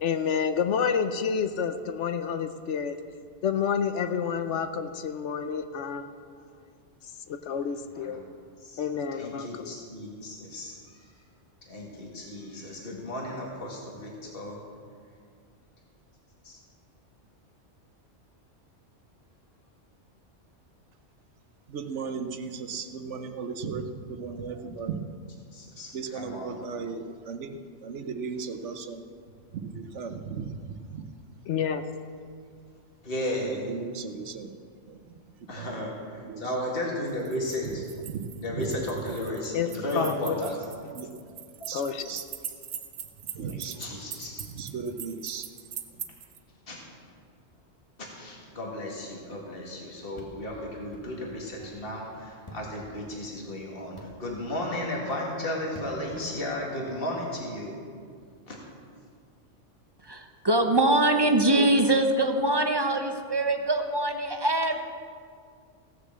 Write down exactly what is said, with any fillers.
Amen. Good morning, Jesus. Good morning, Holy Spirit. Good morning, everyone. Welcome to morning um, with the Holy Spirit. Amen. Thank Welcome. you, Jesus. Thank you, Jesus. Good morning, Apostle Victor. Good morning, Jesus. Good morning, Holy Spirit. Good morning, everybody. Jesus. Please, man of God, I, I need I need the lyrics of that song. If you can. Yes. Yeah. So listen. So I was just doing the research. The research of the lyrics. It's very important. Oh, yes. Spirit leads. God bless you. God bless you. So we are going to do the research now as the greetings is going on. Good morning, Evangelist Valencia. Good morning to you. Good morning, Jesus. Good morning, Holy Spirit. Good morning, everyone.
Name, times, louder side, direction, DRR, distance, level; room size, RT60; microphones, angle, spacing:
voice 1, 0.0-3.0 3.4-6.1 7.3-8.2 8.8-9.7 31.5-31.8 39.5-39.7 39.9-40.4 41.7-42.0, left 7 dB, 70° left, 9 dB, 0.9 m, -29 dB
voice 2, 9.2-11.1 11.7-14.6 16.4-16.6 25.5-26.5 33.0-33.7 35.5-37.8 38.4-40.6 43.5-44.4 46.7-46.8 48.0-57.8 58.5-58.6, left 1 dB, 50° left, -2 dB, 2.1 m, -34 dB
voice 3, 21.7-25.0 25.9-29.0 29.5-31.1 33.4-34.5 34.9-35.8 36.2-36.4 38.1-38.8 40.9-42.3 43.3-43.8 44.5-45.5, right 5 dB, 70° right, 8 dB, 1.1 m, -36 dB
sound 1, 37.1-46.4, right 9 dB, 90° right, 1.2 m, -42 dB
sound 2, 50.1-50.3 50.9-51.1 51.6-51.8 52.5-52.6 54.0-54.1 55.7-55.9, left 1 dB, 25° left, 1.6 m, -45 dB
voice 4, 60.1-64.8, right 1 dB, 25° right, 5 dB, 0.7 m, -23 dB
16.0 x 6.6 x 7.4 m, 2.1 s
omnidirectional pair, 1.3 m